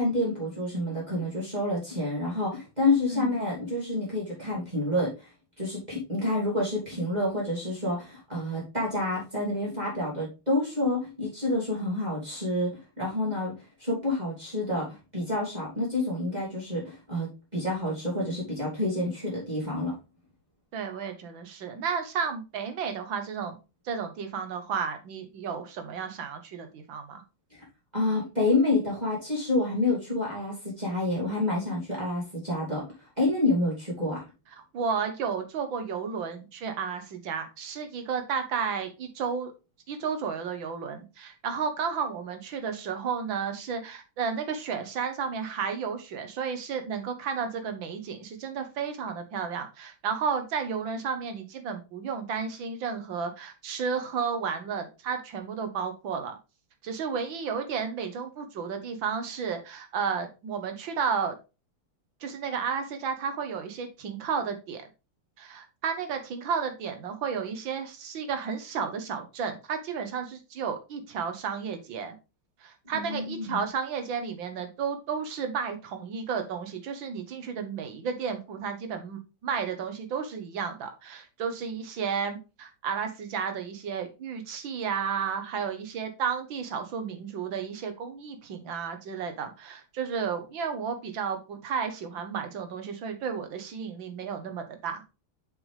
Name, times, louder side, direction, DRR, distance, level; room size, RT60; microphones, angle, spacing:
voice 1, 0.0-5.3 5.6-13.5 13.8-14.9 15.1-19.9 27.9-32.8 33.2-34.2 72.9-73.6, left 2 dB, 20° right, -5 dB, 3.0 m, -28 dB
voice 2, 20.7-23.6 23.9-27.2 34.7-39.5 39.9-56.3 56.8-61.4 62.2-64.8 65.4-72.2 72.6-95.0, right 6 dB, 65° right, 7 dB, 1.9 m, -32 dB
6.8 x 5.6 x 3.3 m, 0.29 s
omnidirectional pair, 2.4 m